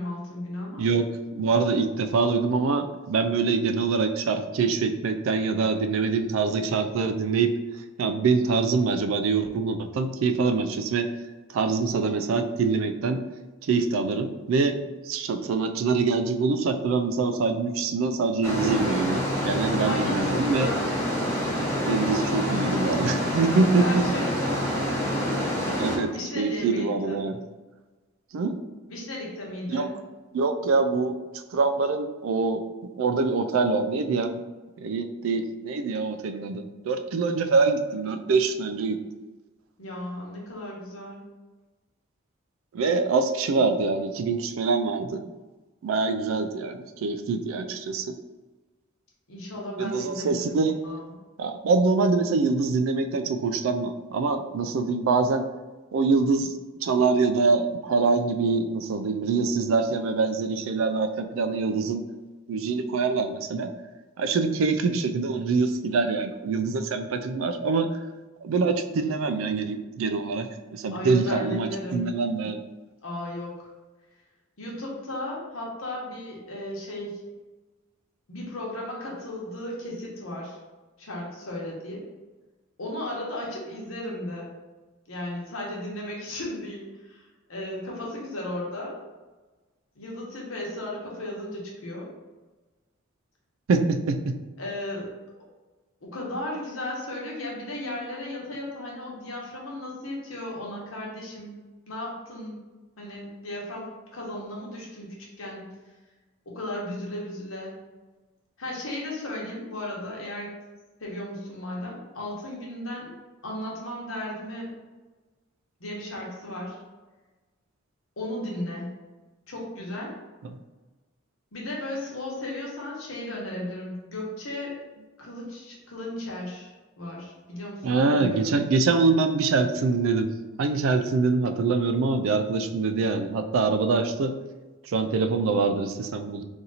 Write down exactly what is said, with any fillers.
altın günü ama. Yok, bu arada ilk defa duydum ama ben böyle genel olarak şarkı keşfetmekten ya da dinlemediğim tarzdaki şarkıları dinleyip ya benim tarzım mı acaba diye yorumlamaktan keyif alırım açıkçası ve tarzımsa da mesela dinlemekten keyif de alırım. Ve sanatçılara gelecek olursak da ben mesela o sadece üç isimden sadece Yıldız'ı yapıyorum. Yani ben de dinliyorum ve Yıldız'ı çok dinliyorum. Evet, keyifliydi valla. Hı? Vişnelik'te miydi? Yok. Yok ya, bu Çukurambar'ın o orada bir otel var. Neydi ya? Elite değil. Neydi ya o otelin adı? Dört yıl önce falan gittim. Dört beş yıl önce gittim. Ya ne kadar güzel. Ve az kişi vardı yani. iki bin kişi falan vardı. Bayağı güzeldi yani. Keyifliydi yani açıkçası. İnşallah ben Yıldız'ın sesi de ya ben normalde mesela Yıldız dinlemekten çok hoşlanmam. Ama nasıl diyeyim, bazen o Yıldız çalar ya da herhangi bir nasıl diyeyim Reels izlerken ve benzeri şeylerle arka planda Yıldız'ın müziğini koyarlar mesela. Aşırı keyifli bir şekilde o Reels gider yani. Yıldız'a sempatim var ama böyle açıp dinlemem yani genel, genel olarak. Mesela Ay, delikanlımı açıp dinlemem ben. Aa yok. YouTube'da hatta bir e, şey bir programa katıldığı kesit var, şarkı söylediği. Onu arada açıp izlerim de. Yani sadece dinlemek için değil. E, kafası güzel orada. Yıldız Tilbe esrarlı kafa yazınca çıkıyor. E, O kadar güzel söylüyor ki ya, bir de yerlere yata yata hani o diyaframın nasıl yetiyor ona kardeşim? Ne yaptın? Hani diyafram kazanına mı düştün küçükken? O kadar büzüle büzüle. Her şeyi de söyleyeyim bu arada, eğer seviyor musun madem. Altın Günü'nden Anlatmam Derdimi diye bir şarkısı var. Onu dinle. Çok güzel. Bir de böyle slow seviyorsan şeyi de önerebilirim. Gökçe Kılınç Kılınçer var. Biliyor musun? Ha, geçen, geçen onun ben bir şarkısını dinledim. Hangi şarkısını dedim hatırlamıyorum ama bir arkadaşım dedi yani. Hatta arabada açtı. Şu an telefonum da vardır, istesem bul.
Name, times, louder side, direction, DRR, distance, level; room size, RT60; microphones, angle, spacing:
voice 1, 0.0-0.9 19.8-20.9 23.7-25.1 26.1-27.3 28.9-30.0 39.8-41.2 49.3-50.5 50.8-51.1 70.9-72.1 73.0-73.7 74.6-77.2 78.3-80.6 81.0-82.1 82.8-84.5 85.1-89.0 89.9-92.1 94.6-95.1 96.1-101.6 101.9-102.6 103.0-105.8 106.5-107.8 108.6-110.5 111.0-113.1 113.4-114.7 115.8-116.8 118.2-119.0 119.5-120.2 121.5-124.7 125.2-128.6, left 1 dB, 75° left, -3 dB, 1.1 m, -35 dB
voice 2, 0.8-7.6 8.0-11.1 11.5-13.2 13.6-14.8 15.1-20.7 21.8-24.0 25.8-27.4 28.3-28.6 29.7-29.9 30.3-31.2 31.5-32.6 33.0-34.4 34.8-39.0 42.7-45.3 45.8-48.1 49.8-50.7 51.4-55.4 55.9-56.5 56.8-62.0 62.5-63.7 64.2-67.9 68.4-72.6 93.7-94.4 127.8-130.3 130.6-134.3 134.9-136.4, right 4 dB, 70° right, 8 dB, 0.3 m, -24 dB
sound 1, 18.4-26.0, equal, 15° left, 0.9 m, -27 dB
2.9 x 2.6 x 3.9 m, 1.2 s
head